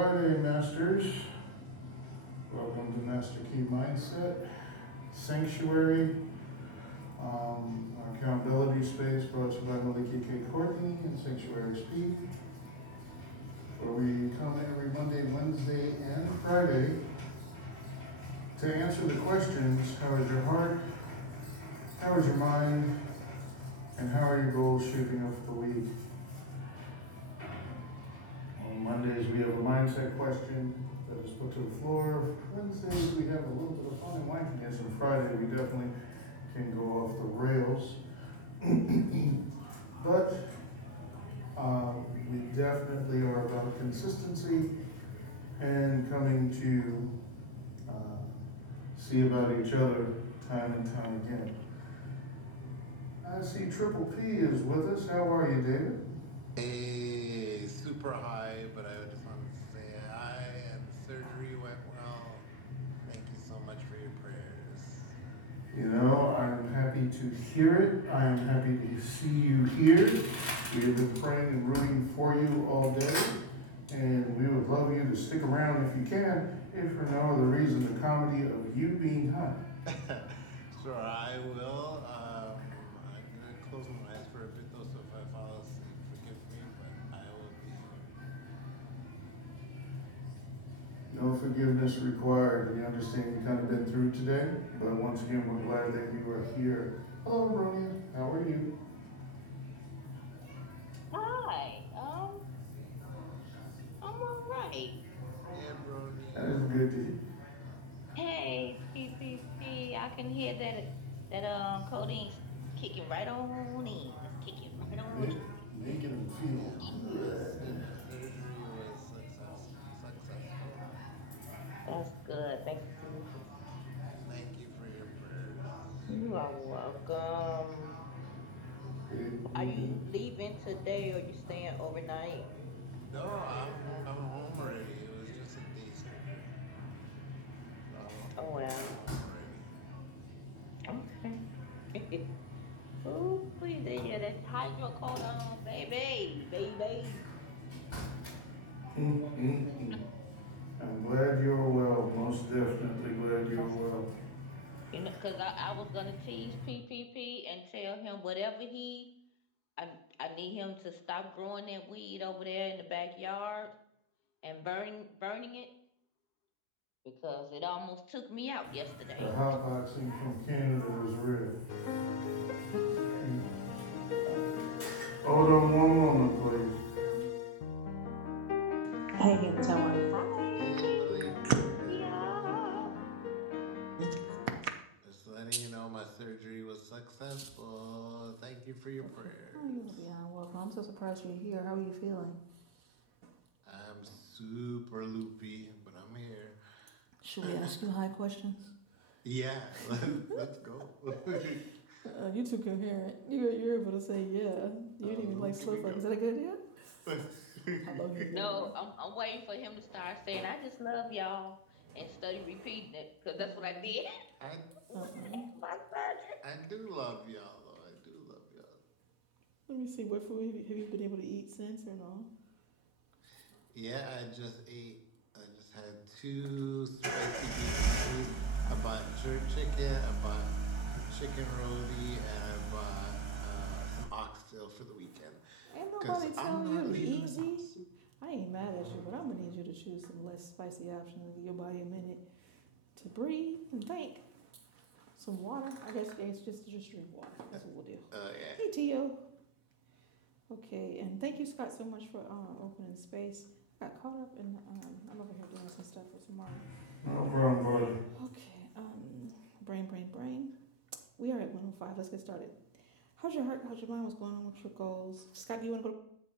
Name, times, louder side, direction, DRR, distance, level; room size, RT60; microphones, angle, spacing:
voice 1, 0.0-56.6 58.9-79.9 80.6-80.9 82.4-101.2 102.2-102.3 102.7-104.1 104.9-108.2 108.9-109.9 110.4-110.5 111.2-111.3 112.2-113.1 113.5-121.9 123.0-126.2 127.8-129.9 130.7-130.8 131.4-142.1 142.7-143.2 143.9-144.6 145.1-145.9 146.5-146.7 147.4-155.2 156.4-156.7 168.6-177.3 256.5-258.0, equal, 35° left, -3 dB, 4.5 m, -34 dB
voice 2, 56.6-62.5 63.1-65.1 79.9-88.0 105.5-106.8 116.4-119.7 119.9-120.8 124.3-126.1 133.0-136.7 137.9-138.3 138.7-139.8 180.6-181.3 182.0-182.6 185.2-190.1 193.6-197.1 197.4-197.7 199.2-201.6 201.9-202.2 205.0-206.0 207.1-208.5 214.4-214.6 216.4-218.8 223.2-225.0 225.3-230.5 231.1-237.5 237.8-237.9 247.5-247.6 248.1-248.6, right 5 dB, 85° right, 6 dB, 1.6 m, -44 dB
voice 3, 101.1-102.4 104.0-104.9 108.1-110.8 111.3-112.4 112.8-115.4 116.8-116.9 121.8-123.3 126.1-127.9 129.5-132.4 138.4-139.0 140.8-141.4 142.1-142.2 143.0-147.4 149.9-150.0 153.6-153.7 154.9-159.1 159.8-163.7 164.4-165.7 167.2-169.3 172.7-172.8 180.1-181.5 181.9-183.0 208.3-211.6 211.9-216.4, left 7 dB, 90° left, 8 dB, 1.3 m, -40 dB
sound 1, 171.7-184.6, left 9 dB, 65° left, 1.0 m, -36 dB
voice 4, 178.8-180.2 181.4-181.6 184.0-184.7 185.5-185.6 187.3-187.5 187.8-187.9 189.0-193.4 194.1-194.2 196.3-196.5 197.2-199.3 199.7-200.5 200.8-201.6 202.0-207.3 207.9-208.7 209.8-210.6 211.9-212.9 213.4-214.0 214.9-215.5 219.7-222.3 223.5-223.7 231.0-231.2 235.0-237.6 238.0-249.3 249.9-250.2 250.5-253.5 253.8-257.1 258.2-260.5 260.9-265.9, right 6 dB, 65° right, 8 dB, 1.1 m, -39 dB
sound 2, 227.0-234.0, right 4 dB, 25° right, 0.8 m, -35 dB
13.5 x 7.1 x 2.8 m, 0.71 s
omnidirectional pair, 1.7 m